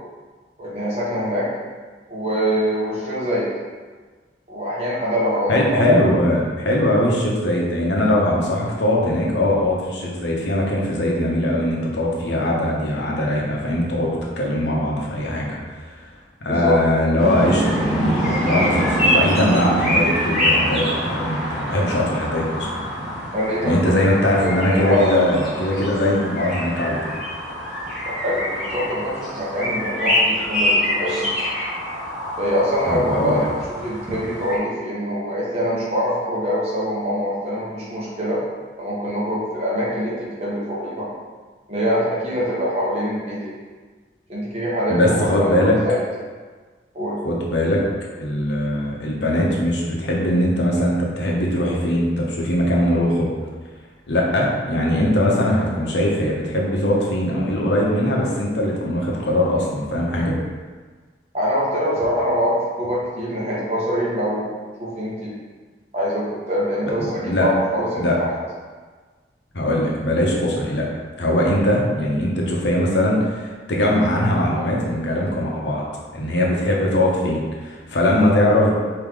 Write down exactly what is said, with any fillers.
وان هي ساكنه هناك و- والشيخ زايد، واحيانا اداب الحضاره. حلو حلو حلو قوي الشيخ زايد ده. يعني انا لو هنصحك تقعد هناك اه اقعد في الشيخ زايد، في اماكن في زايد جميله قوي ان انت تقعد فيها قعده هاديه قعده رايقه، فاهم؟ تقعدوا تتكلموا مع بعض في اي حاجه. بالظبط. آه اللي هو قشطه يعني، اللي هو في- في- بعيدا بقى عن حوار الخطوبه والحوار ده. هي مش هتروح حاجه قشطه. امال ايه يعني انت طيب؟ زي ما انت عارف ان انا كده كده كده كده زايد بقعد هناك على طول. طب حلو، نظبط نشوف مكان نقعد فيه يكون لذيذ كويس. هي اصلا انا والله اه شوفي بتحبي تقعدي فين، وقالت لي انا مش بعرف اخرج قوي بسبب ماما، قلت لها مفيش مشكله، احنا ممكن نخرج في الاماكن اللي انت بتحبي تروحيها، اللي هي اكيد هتبقى حوالين بيتك، انت كده كده حاليا في بس خد القاهره بالك، بالذات. قول. خد بالك ال- البنات مش بتحب ان انت مثلا طب تحبي تروحي فين، طب شوفي مكان نروحه. لا يعني انت مثلا هتكون شايف هي بتحب تقعد فين او ايه القريب منها، بس انت اللي تكون واخد قرار اصلا، فاهم حاجة؟ انا قلت لها بصراحه انا بقعد في اكتوبر كتير ناحيه قصري، لو شوفي انت عايزه نتقابل امتى، بس اكيد لا طبعا خالص يوم لا، الاحد. هقول لك بلاش قصري. لا هو انت يعني انت تشوف هي مثلا تجمع عنها معلومات ونكلمكم مع بعض ان هي بتحب تقعد فين، فلما تعرف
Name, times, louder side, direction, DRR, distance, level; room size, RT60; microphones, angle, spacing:
voice 1, 0.6-1.5 2.1-3.5 4.5-6.0 16.5-16.7 23.3-23.9 24.4-25.2 28.2-31.3 32.4-38.4 38.8-41.1 41.7-43.5 44.3-46.0 46.9-47.2 61.3-64.5 64.8-65.3 65.9-68.4, equal, 35° right, -7 dB, 1.2 m, -24 dB
voice 2, 5.5-15.9 16.4-22.7 23.6-27.2 32.9-33.5 44.9-45.7 47.2-47.8 48.2-53.3 54.1-60.3 67.0-67.5 68.0-68.1 69.5-70.9 71.2-75.8 76.1-78.7, left 1 dB, 70° left, -3 dB, 0.9 m, -21 dB
sound 1, 17.2-34.6, equal, 5° right, 1.2 m, -24 dB
4.7 x 2.9 x 3.7 m, 1.4 s
head